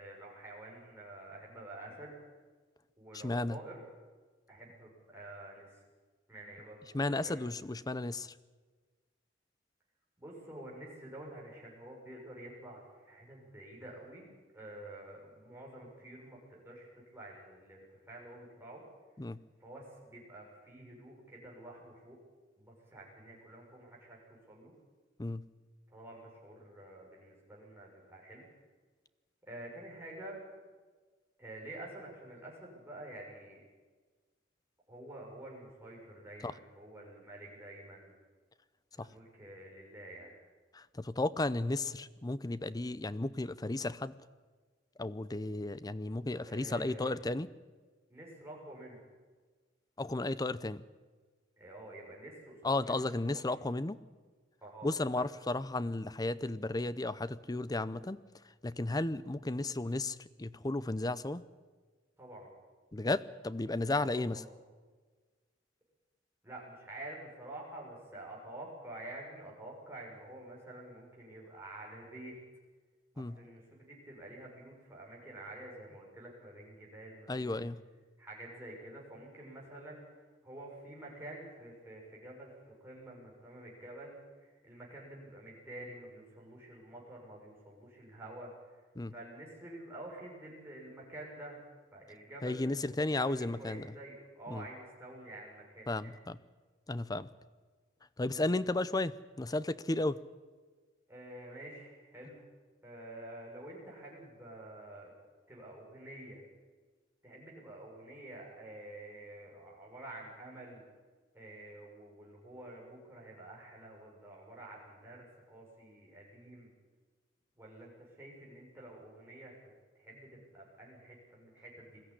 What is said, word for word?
لو حيوان آه، أحب أبقى أسد، ولو اشمعنى؟ طائر أحب أبقى نسر. اشمعنى إيه بقى؟ اشمعنى اسد وش- واشمعنى نسر؟ بص، هو النسر دوت علشان هو بيقدر يطلع في حتت بعيدة قوي. آه معظم الطيور ما بتقدرش تطلع ال- الارتفاع اللي هو بيطلعه. مم. فهو س- بيبقى فيه هدوء كده لوحده فوق، باصص على الدنيا كلها من فوق، محدش عارف يوصل له. مم. فطبعا ده شعور آه، بالنسبة لنا بيبقى حلو. آه تاني حاجة، آه ليه أسد؟ عشان الأسد بقى يعني هو هو المسيطر صح. دايما، هو الملك دايما. صح. الملك لله يعني. طب تتوقع ان النسر ممكن يبقى ليه، يعني ممكن يبقى فريسة لحد، او ليه يعني ممكن يبقى فريسة لاي طائر آه تاني؟ نسر أقوى منه. اقوى من اي طائر تاني؟ اه آه، يبقى النسر اه قصاده انت قصدك ان النسر اقوى منه؟ اه بص انا ما اعرفش بصراحة عن الحياة البرية دي او حياة الطيور دي عامة، لكن هل ممكن نسر ونسر يدخلوا في نزاع سوا؟ طبعا. بجد؟ طب بيبقى نزاع على ايه مثلا؟ اه لا، مش عارف بصراحة، بس أتوقع يعني أتوقع إن هو مثلا ممكن يبقى على بيت. مم. أصل النسور دي بتبقى ليها بيوت في أماكن عالية زي ما قلت لك، ما بين جبال، ما ايوه بين ايوه. حاجات زي كده. فممكن مثلا هو في مكان في في في جبل، في قمة من قمم الجبل. المكان ده بيبقى متداري، ما بيوصلوش المطر، ما بيوصلوش الهواء. مم. فالنسر بيبقى واخد ال- المكان ده. فالجبل فيجي نسر تاني ممكن عاوز يبقى المكان واقف ده. زيه، اه مم. عايز يستولي على المكان فاهم يعني. فاهم. انا فاهمك. طيب اسألني انت بقى شوية، انا سألتك كتير قوي. آه ماشي حلو. آه لو انت حابب آه تبقى أغنية، تحب تبقى أغنية آه عبارة عن أمل، آه و- واللي هو بكرة هيبقى أحلى، ولا عبارة عن درس قاسي قديم؟ ولا انت شايف ان انت لو أغنية ت- تحب تبقى بأنهي حتة من الحتت دي؟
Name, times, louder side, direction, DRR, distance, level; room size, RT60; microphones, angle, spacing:
voice 1, 0.0-2.2 3.0-3.8 4.5-5.8 6.3-7.3 10.2-14.3 14.5-17.8 18.1-18.8 19.6-22.2 22.6-24.7 25.9-28.4 29.4-30.4 31.4-33.6 34.9-38.1 38.9-40.3 46.4-47.3 48.1-49.0 51.6-53.6 54.6-55.2 62.2-62.5 64.0-64.6 66.4-72.3 73.1-77.8 78.2-80.0 80.4-88.8 89.1-91.6 91.9-96.2 101.1-102.4 102.8-105.1 105.5-106.4 107.2-110.8 111.3-116.7 117.6-122.0, right 1 dB, 15° right, -3 dB, 6.5 m, -49 dB
voice 2, 3.1-3.6 6.9-8.3 19.2-19.4 25.2-25.4 36.4-36.5 39.0-39.1 40.7-44.1 45.0-47.5 50.0-50.8 52.6-54.0 54.8-58.2 58.6-61.4 62.9-64.4 73.2-73.4 77.3-77.8 89.0-89.1 92.4-93.9 94.5-94.7 95.9-96.4 96.9-97.3 98.2-99.1 99.4-100.2, left 2 dB, 20° left, 16 dB, 0.6 m, -34 dB
21.5 x 13.5 x 10.0 m, 1.4 s
head